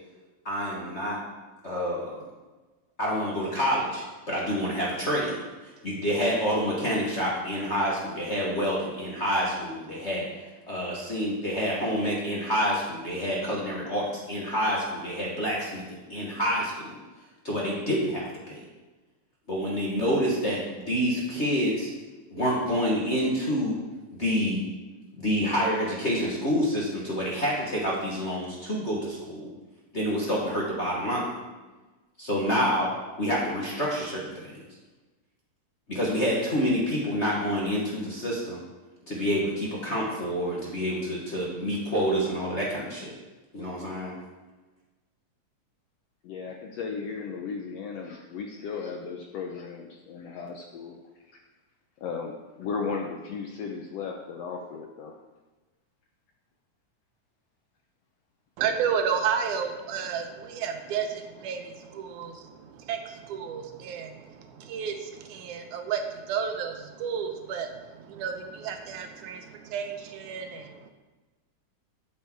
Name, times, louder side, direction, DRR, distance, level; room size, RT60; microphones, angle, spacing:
voice 1, 0.4-1.2 1.6-2.2 3.0-5.4 5.8-10.2 10.7-16.9 17.4-18.6 19.5-21.9 22.3-23.8 24.1-24.6 25.2-29.5 29.9-31.3 32.2-34.6 35.9-38.6 39.1-43.1 43.5-44.1, equal, 30° left, -5 dB, 1.2 m, -28 dB
voice 2, 46.2-51.0 51.3-51.4 52.0-52.3 52.6-55.2, left 5 dB, 75° left, 1 dB, 1.5 m, -35 dB
voice 3, 58.6-70.9, right 7 dB, 80° right, 5 dB, 2.3 m, -32 dB
12.0 x 6.7 x 4.6 m, 1.2 s
omnidirectional pair, 3.6 m